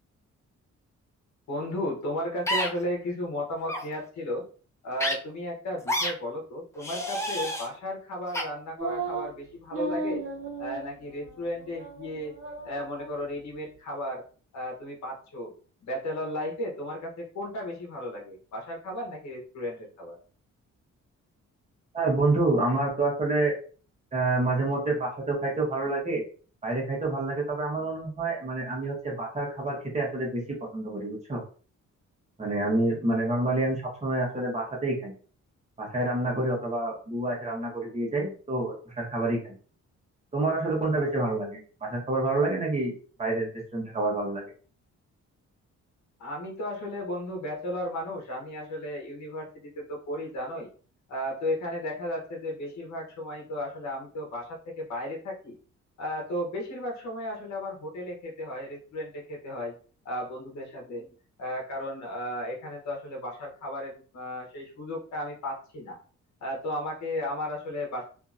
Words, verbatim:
বন্ধু, তোমার কাছে আসলে কিছু মতামত নেওয়ার ছিল। আহ তুমি একটা বিষয় বলো তো, তোমার কাছে বাসার খাবার, রান্না করা খাবার বেশি ভালো লাগে, আহ, নাকি রেস্টুরেন্টে গিয়ে আহ, মনে করো রেডিমেড খাবার আহ, তুমি পাচ্ছো? ব্যাচেলর লাইফে তোমার কাছে কোনটা বেশি ভালো লাগে, বাসার খাবার নাকি রেস্টুরেন্টের খাবার? হ্যাঁ বন্ধু, আমার তো আসলে আহ, মাঝে মধ্যে বাসাতেও খাইতেও ভালো লাগে, বাইরে খাইতেও ভালো লাগে। তবে আমার মনে হয় মানে আমি হচ্ছে বাসার খাবার খেতে আসলে বেশি পছন্দ করি, বুঝছো? মানে আমি মানে নর্মালি আমি সবসময় আসলে বাসাতেই খাই। বাসায় রান্না করি অথবা বুয়া এসে রান্না করে দিয়ে যায়, তো বাসার খাবারই খাই। তোমার আসলে কোনটা বেশি ভালো লাগে, বাসার খাবার ভালো লাগে নাকি বাইরের রেস্টুরেন্টের খাবার ভালো লাগে? আমি তো আসলে বন্ধু ব্যাচেলর মানুষ, আমি আসলে ইউনিভার্সিটিতে তো পড়ি জানোই। আহ, তো এখানে দেখা যাচ্ছে যে বেশিরভাগ সময় তো আসলে আমি তো বাসা থেকে বাইরে থাকি। আহ, তো বেশিরভাগ সময় আসলে আবার হোটেলে খেতে হয়, রেস্টুরেন্টে খেতে হয় আহ, বন্ধুদের সাথে। আহ, কারণ আহ, এখানে তো আসলে বাসার খাবারের আহ, সেই সুযোগটা আমি পাচ্ছি না। আহ, তো আমাকে আমার আসলে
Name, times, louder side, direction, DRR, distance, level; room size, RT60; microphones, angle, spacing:
voice 1, 1.5-4.4 4.8-10.2 10.6-12.3 12.6-14.2 14.5-15.5 15.8-20.2 46.2-50.7 51.1-55.5 56.0-59.7 60.0-61.1 61.4-66.0 66.4-68.0, left 1 dB, 65° left, -1 dB, 1.0 m, -34 dB
sound 1, 2.5-2.7 3.6-3.8 5.0-5.1 5.9-6.1 6.8-7.7 8.3-8.4, equal, 10° left, 0.4 m, -28 dB
sound 2, 8.8-9.3 9.7-10.9 11.2-11.3 11.8-12.1 12.4-13.2, right 2 dB, 50° right, 0.7 m, -34 dB
voice 2, 21.9-23.5 24.1-26.2 26.6-31.4 32.4-35.1 35.8-39.5 40.3-42.9 43.2-44.4, right 2 dB, 20° right, -2 dB, 1.0 m, -28 dB
2.7 x 2.6 x 2.4 m, 0.40 s
wide cardioid pair, 150°, 30 cm